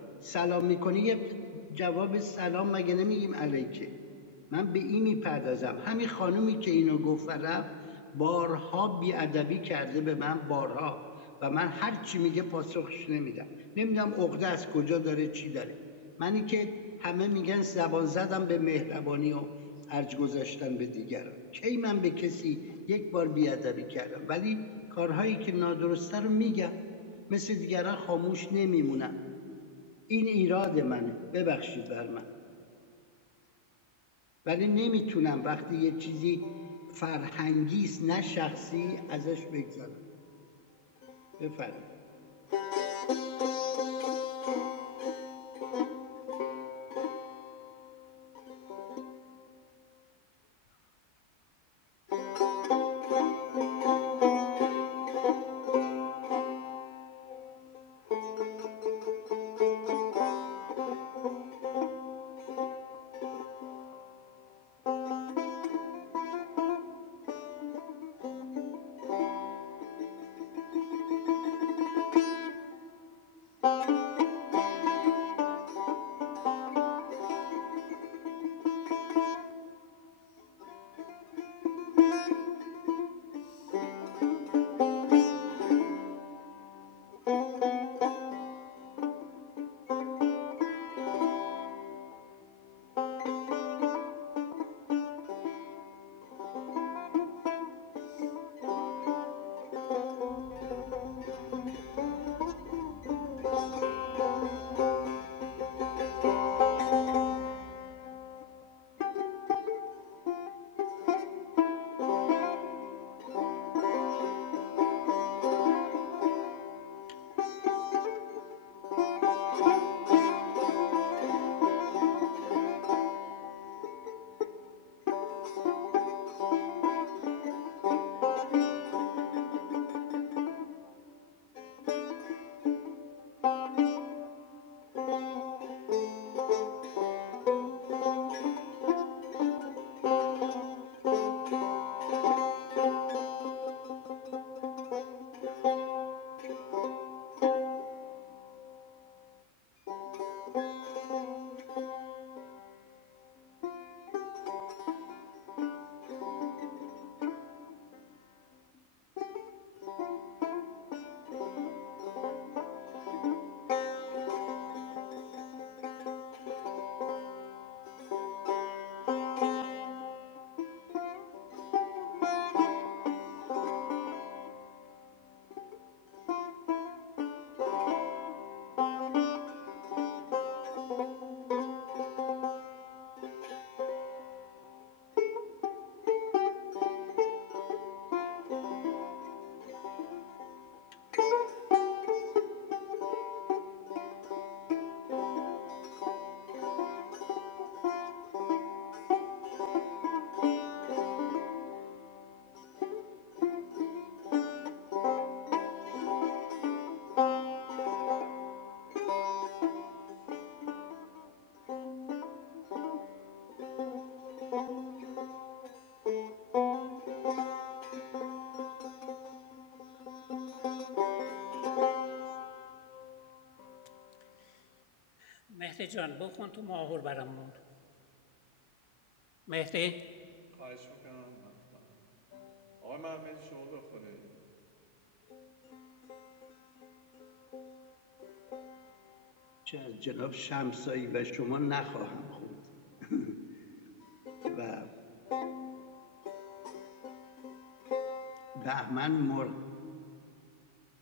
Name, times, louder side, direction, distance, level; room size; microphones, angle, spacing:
voice 1, 0.2-1.2 1.5-3.9 4.5-7.7 8.1-11.0 11.4-13.4 13.7-15.7 16.2-16.7 17.0-19.5 19.9-22.6 22.9-24.6 24.9-26.7 27.3-29.1 30.1-32.2 34.5-36.4 36.9-40.0 41.4-41.8 239.7-242.6 243.0-243.4 244.5-244.9 248.5-249.5, left 6 dB, 70° left, 1.5 m, -30 dB
voice 2, 36.4-37.0 38.5-39.8 41.0-49.6 52.1-73.1 73.6-79.9 80.4-149.4 149.9-158.2 159.2-224.3 225.2-227.5 229.5-230.2 232.3-232.9 235.3-237.9 238.2-239.3 244.0-244.6 245.3-248.7, left 9 dB, 90° left, 1.2 m, -34 dB
Awakening Game Polychord phase, 100.3-107.7, right 1 dB, 75° right, 3.5 m, -52 dB
voice 3, 230.5-232.0 232.8-234.5, right 2 dB, 55° right, 2.0 m, -47 dB
26.5 x 23.0 x 7.4 m
omnidirectional pair, 1.4 m